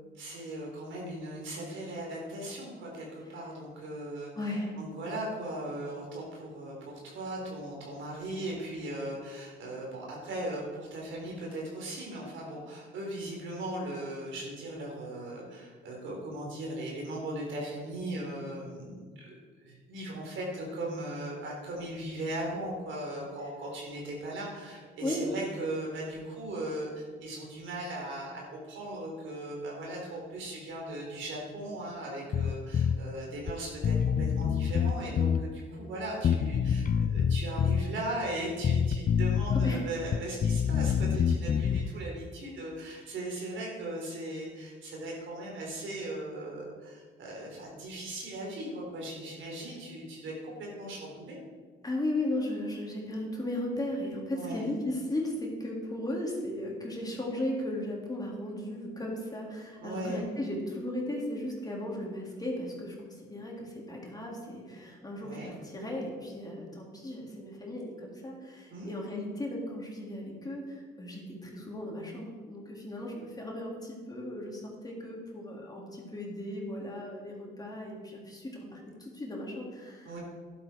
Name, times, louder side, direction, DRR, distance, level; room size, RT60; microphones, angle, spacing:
voice 1, 0.1-4.3 4.8-51.4 54.4-54.6 59.8-60.2 64.9-65.5 68.7-69.0 80.0-80.2, right 1 dB, 75° right, -2 dB, 4.2 m, -38 dB
voice 2, 4.3-4.7 25.0-25.2 39.6-39.8 49.5-49.6 51.8-80.2, left 1 dB, 20° left, -2 dB, 3.3 m, -36 dB
Bass guitar, 32.3-33.0 33.5-33.6 33.8-35.5 36.2-37.9 38.6-39.8 40.0-41.9, left 7 dB, 45° left, 0.5 m, -26 dB
11.5 x 11.5 x 4.7 m, 1.5 s
cardioid pair, 90°, 20 cm